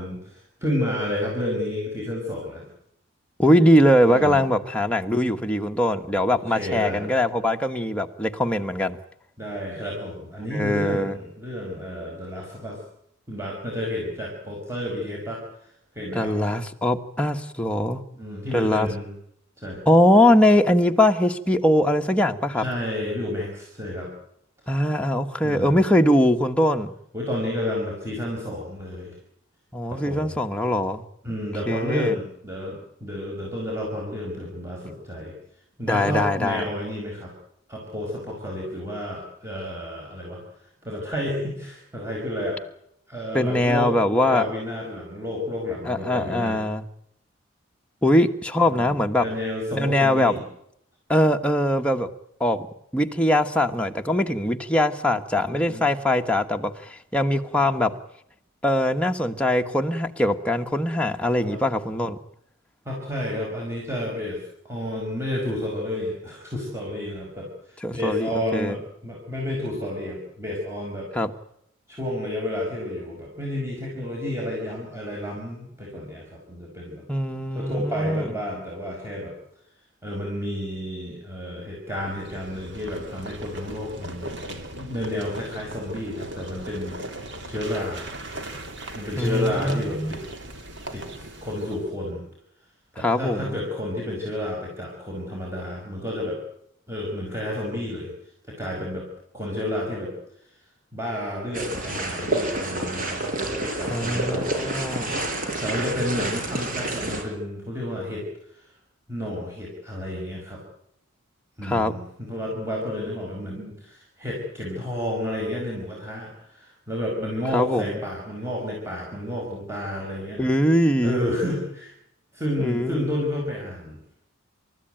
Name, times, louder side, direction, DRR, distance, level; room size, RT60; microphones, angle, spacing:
voice 1, 0.0-2.7 4.1-4.4 6.3-7.1 9.4-12.8 13.3-16.3 18.1-19.1 19.6-19.8 22.6-24.1 25.4-25.9 27.1-29.2 29.9-30.4 31.2-35.4 35.8-37.3 37.7-40.4 40.8-42.6 43.1-46.6 48.7-50.4 55.5-55.8 61.4-61.6 62.9-71.1 71.9-77.0 77.5-79.3 80.0-88.1 89.0-90.2 90.9-91.1 91.4-92.2 92.9-96.4 96.9-98.1 98.5-99.1 99.3-100.1 100.9-104.6 105.6-108.3 108.5-108.7 109.1-110.6 111.6-120.4 121.0-121.9 122.3-124.0, left 1 dB, 15° right, -2 dB, 5.5 m, -31 dB
voice 2, 3.4-9.0 10.5-11.2 16.1-18.0 18.5-18.9 19.9-22.6 24.7-26.9 29.7-31.0 31.7-32.1 35.9-36.6 43.3-44.5 45.9-46.8 48.0-49.2 49.7-50.3 51.1-52.1 52.4-52.7 52.9-57.9 58.6-62.2 67.8-68.8 71.1-71.3 77.1-78.3 89.2-90.2 93.0-93.6 103.9-105.1 111.6-111.9 117.5-118.0 120.4-121.3 122.6-123.2, left 1 dB, 5° left, 3 dB, 1.3 m, -22 dB
sound 1, 81.9-91.9, right 1 dB, 60° right, 3.3 m, -38 dB
sound 2, 101.5-107.2, right 2 dB, 40° right, 5.1 m, -29 dB
29.0 x 14.0 x 9.1 m, 0.74 s
head